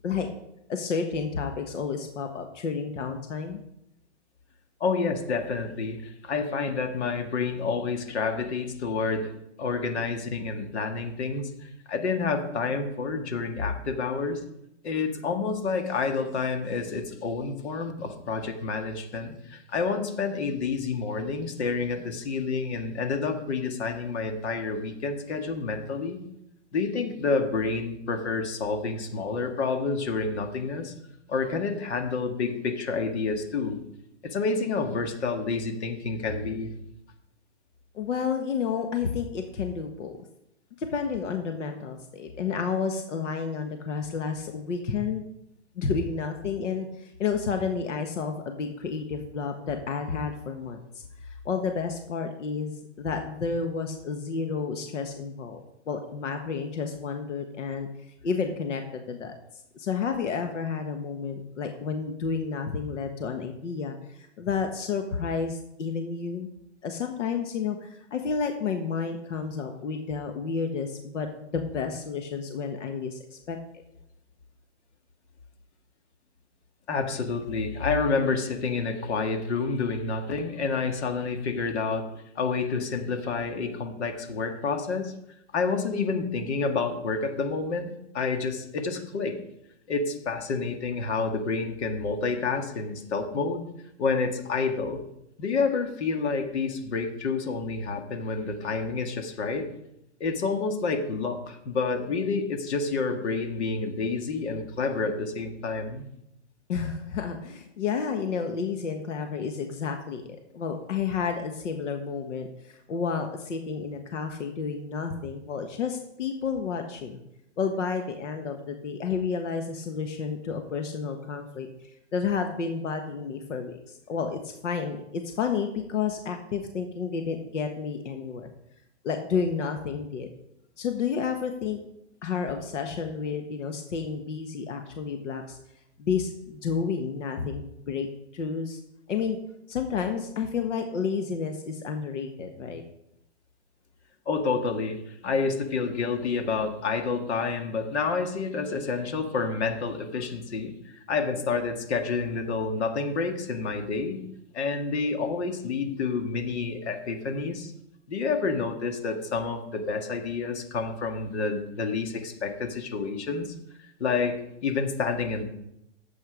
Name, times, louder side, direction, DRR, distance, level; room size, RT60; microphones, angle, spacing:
voice 1, 0.7-3.6 37.9-40.2 40.8-45.2 45.7-55.6 55.9-66.5 66.8-73.6 106.7-110.2 110.5-117.2 117.6-128.5 129.0-130.3 130.8-131.8 132.2-135.6 136.0-138.1 138.3-138.8 139.1-139.4 139.7-142.8, left 5 dB, 85° left, 5 dB, 1.4 m, -31 dB
voice 2, 4.8-9.3 9.6-14.4 14.8-26.2 26.7-30.9 31.3-33.8 34.2-36.7 76.9-82.1 82.4-85.1 85.5-89.4 89.9-93.7 94.0-95.0 95.4-99.7 100.2-106.0 144.3-150.7 151.1-154.2 154.5-157.7 158.1-165.4, left 4 dB, 65° left, 5 dB, 1.8 m, -29 dB
11.5 x 7.9 x 5.0 m, 0.80 s
hypercardioid pair, 165°, 36 cm